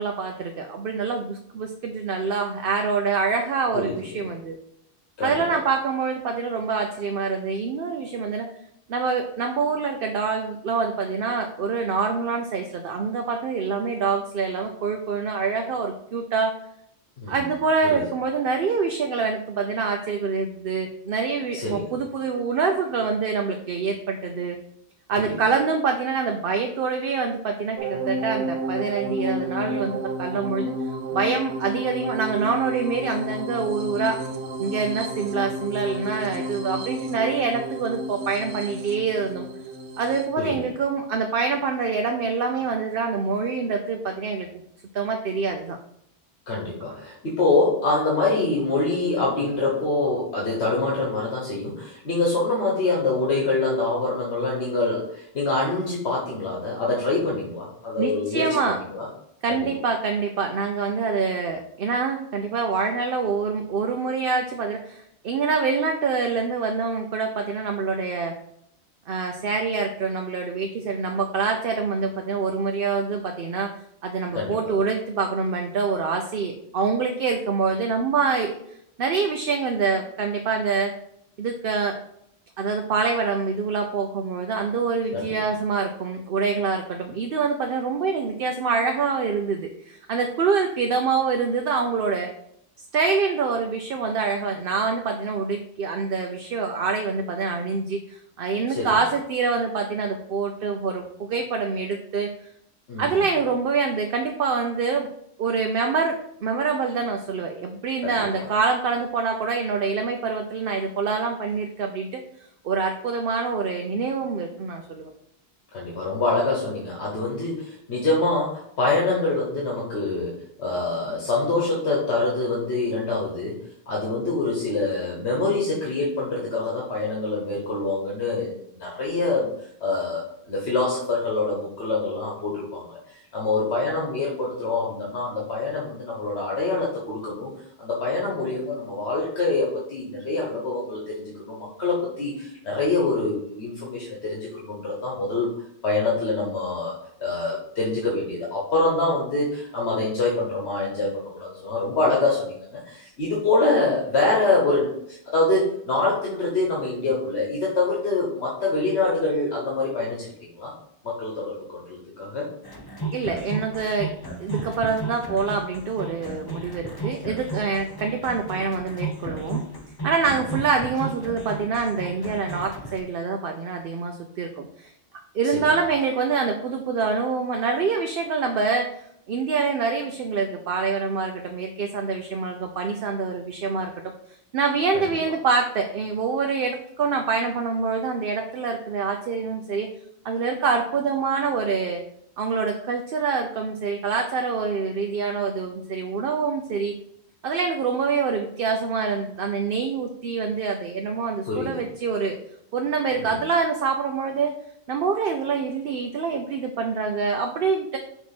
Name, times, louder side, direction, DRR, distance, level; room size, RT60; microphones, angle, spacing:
voice 1, 0.0-4.6 5.2-8.5 8.9-16.5 17.3-24.6 25.1-34.2 34.6-39.5 40.0-44.6 44.9-45.8 58.0-58.8 59.4-68.4 69.1-73.7 74.0-78.6 79.0-80.9 81.4-81.9 82.6-92.3 92.9-102.5 103.0-105.1 105.4-112.2 112.6-115.1 163.1-164.1 164.4-169.6 170.0-174.9 175.3-178.9 179.3-183.9 184.5-189.9 190.2-192.0 192.4-196.9 197.4-202.4 202.7-204.5 204.9-208.0, right 5 dB, 60° right, 4 dB, 0.7 m, -25 dB
voice 2, 3.7-4.3 5.2-5.6 17.2-17.4 17.8-18.0 21.5-21.9 25.2-25.4 40.4-40.6 46.5-59.1 59.5-59.7 74.3-74.7 85.1-85.3 98.7-98.9 102.9-103.2 108.0-108.5 115.7-123.6 123.9-137.5 137.8-145.5 145.8-160.3 160.6-160.7 161.0-162.5 170.3-170.4 175.4-175.7 184.9-185.1 201.4-201.8 203.2-203.4, left 3 dB, 75° left, -3 dB, 1.5 m, -25 dB
sound 1, 27.8-40.3, right 1 dB, 80° right, 1.1 m, -31 dB
sound 2, 162.6-173.0, right 2 dB, 20° left, 0.9 m, -34 dB
6.3 x 3.0 x 5.8 m, 0.74 s
omnidirectional pair, 1.1 m